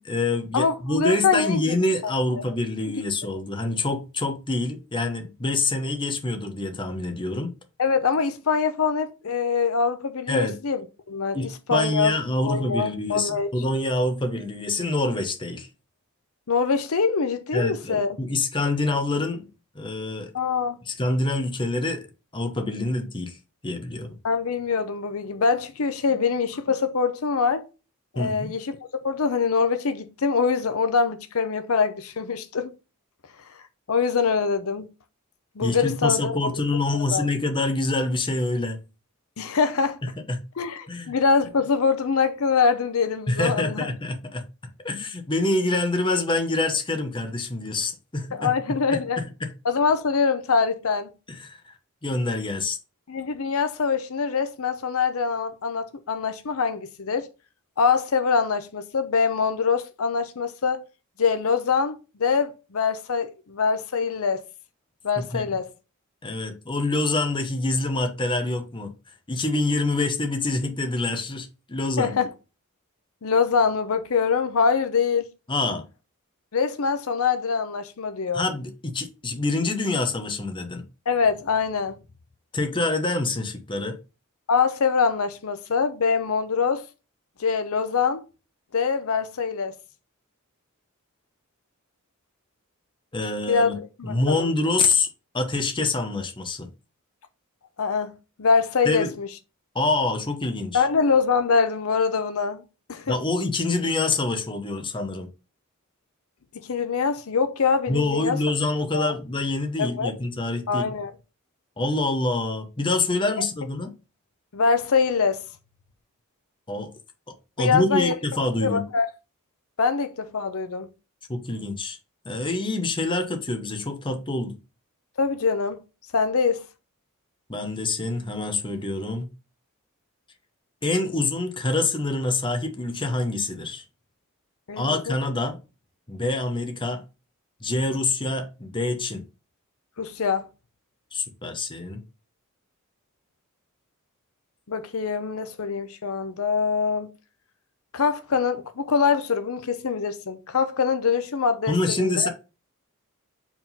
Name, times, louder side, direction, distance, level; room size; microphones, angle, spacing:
voice 1, 0.0-7.5 10.3-10.5 11.3-15.7 17.5-19.5 19.7-20.3 20.9-22.0 22.3-23.4 23.6-24.2 26.1-26.2 28.1-28.5 35.6-38.8 40.3-40.4 40.9-41.1 43.3-44.4 44.8-48.5 48.9-49.5 51.3-52.8 65.2-65.5 66.2-68.9 69.3-72.2 75.5-75.8 78.3-80.8 82.5-84.0 93.1-93.8 94.0-95.1 95.3-96.7 98.8-99.1 99.7-100.9 103.1-105.3 107.9-110.9 111.8-113.9 116.7-116.9 117.6-118.8 121.3-122.0 122.2-124.5 127.5-129.3 130.8-133.8 134.8-135.6 136.1-137.0 137.6-139.2 141.1-142.0 151.7-152.3, left 2 dB, 20° left, 0.9 m, -26 dB
voice 2, 0.5-1.7 2.0-2.4 7.8-10.8 11.1-12.2 12.4-13.5 16.5-18.1 20.3-20.8 24.2-27.6 28.1-28.8 29.0-32.7 33.9-34.9 35.6-36.5 37.1-37.3 39.4-40.0 40.6-43.9 48.3-49.2 49.6-51.1 53.1-57.3 57.8-60.8 61.2-64.4 65.0-65.7 72.0-72.3 73.2-75.3 76.5-78.4 81.1-82.0 84.5-86.8 87.4-88.2 88.7-89.7 93.5-93.7 94.1-94.5 97.8-99.3 100.7-102.6 102.9-103.2 106.5-108.4 108.9-109.1 109.8-110.1 110.7-111.1 114.5-115.4 117.6-118.1 118.6-119.1 119.8-120.9 125.2-125.8 126.1-126.6 134.7-135.1 140.0-140.5 144.7-147.1 147.9-152.2, left 5 dB, 70° left, 0.6 m, -24 dB
4.8 x 3.7 x 5.5 m
head